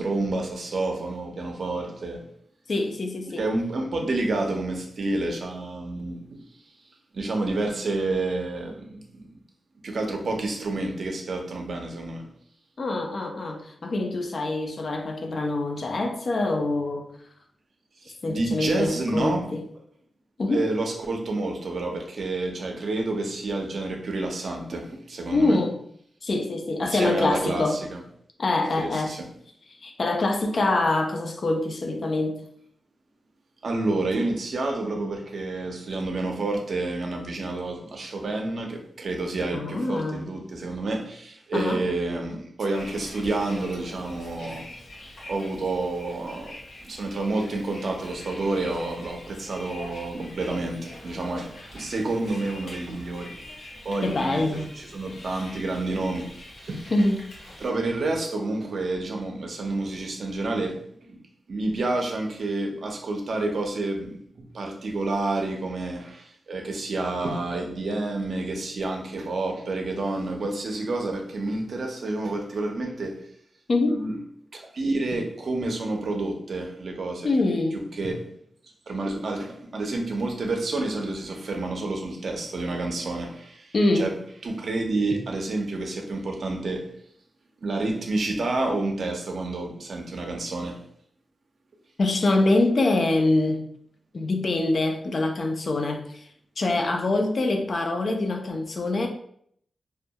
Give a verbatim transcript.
tromba, sassofono, pianoforte. Sì, sì, sì, sì. È un, è un po' delicato come stile, c'ha diciamo diverse, più che altro pochi strumenti che si adattano bene secondo me. Ah, ah, ah. Ma quindi tu sai suonare qualche brano jazz o Di semplicemente jazz ascolti? no, eh, lo ascolto molto però perché cioè, credo che sia il genere più rilassante, secondo me, Mm, Sì, sì, sì, assieme al assieme alla classico. classica. Eh, Sì, eh, sì, sì. eh. E la classica cosa ascolti solitamente? Allora, io ho iniziato proprio perché studiando pianoforte mi hanno avvicinato a, a Chopin, che credo sia il più forte di Ah, tutti, secondo me, ah, e mm, poi anche studiandolo, diciamo, ho avuto, sono entrato molto in contatto con questo autore e ho- l'ho apprezzato completamente, diciamo, è secondo me uno dei migliori. Poi che bello. ovviamente ci sono tanti grandi nomi, però per il resto comunque, diciamo, essendo musicista in generale, mi piace anche ascoltare cose particolari come eh, che sia E D M, che sia anche pop, reggaeton, qualsiasi cosa, perché mi interessa, diciamo, particolarmente Mhm. mm, capire come sono prodotte le cose, più, Mm. più che, per male- ad ad esempio, molte persone di solito si soffermano solo sul testo di una canzone. Mm. Cioè, tu credi, ad esempio, che sia più importante la ritmicità o un testo quando senti una canzone? Personalmente ehm, dipende dalla canzone, cioè a volte le parole di una canzone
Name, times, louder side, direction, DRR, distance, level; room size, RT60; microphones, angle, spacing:
voice 1, 0.0-2.3 3.3-6.5 7.1-9.3 9.8-12.2 18.0-19.5 20.5-25.6 26.8-28.0 28.8-29.3 33.6-44.7 45.3-46.6 46.8-53.4 53.8-56.9 57.6-60.8 61.1-61.2 61.5-73.2 73.9-74.2 74.5-77.3 77.9-78.4 78.9-84.1 84.4-86.9 87.6-90.8, right 2 dB, 60° right, 2 dB, 0.5 m, -29 dB
voice 2, 2.7-3.4 12.8-17.0 18.2-19.6 20.4-20.6 25.3-25.8 26.2-27.8 28.4-29.1 29.8-32.4 39.5-40.3 41.5-41.8 54.0-54.6 56.9-57.3 73.7-74.0 77.2-77.8 83.7-84.1 92.0-93.7 94.1-96.3 96.6-99.1, left 2 dB, 50° left, 3 dB, 0.4 m, -24 dB
Bus, 42.7-57.7, left 1 dB, 85° left, 0.7 m, -44 dB
2.2 x 2.2 x 2.7 m, 0.65 s
wide cardioid pair, 145°, 0 cm